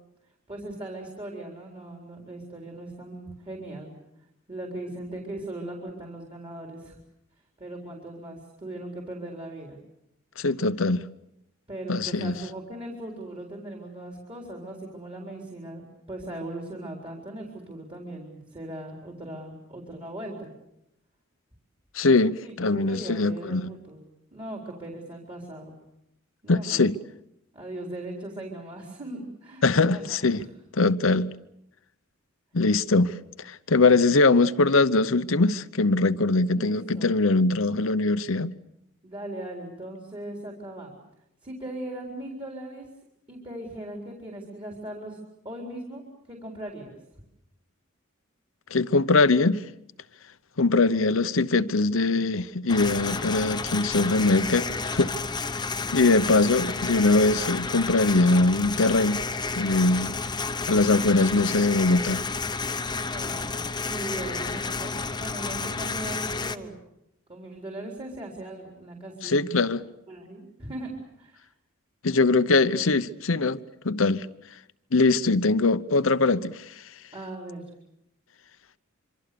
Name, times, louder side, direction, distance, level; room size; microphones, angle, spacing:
voice 1, 0.5-3.9 4.5-7.0 7.6-9.8 11.7-20.5 22.4-25.7 26.4-26.9 27.5-30.5 36.4-37.1 39.0-40.9 41.4-42.9 43.3-45.2 45.4-46.0 46.3-47.0 63.1-66.7 67.3-69.7 70.1-70.9 71.2-71.5 77.1-77.6, right 1 dB, 30° right, 4.0 m, -39 dB
voice 2, 10.4-11.0 11.9-12.3 21.9-23.7 26.5-27.0 29.6-30.4 30.7-31.3 32.5-38.5 48.7-49.6 50.6-55.1 55.9-59.2 59.6-60.2 60.7-62.2 69.2-69.8 72.0-73.6 73.8-74.3 74.9-76.7, left 3 dB, 75° left, 0.9 m, -22 dB
sound 1, 52.7-66.6, left 4 dB, 20° left, 1.0 m, -31 dB
26.5 x 25.0 x 6.9 m
head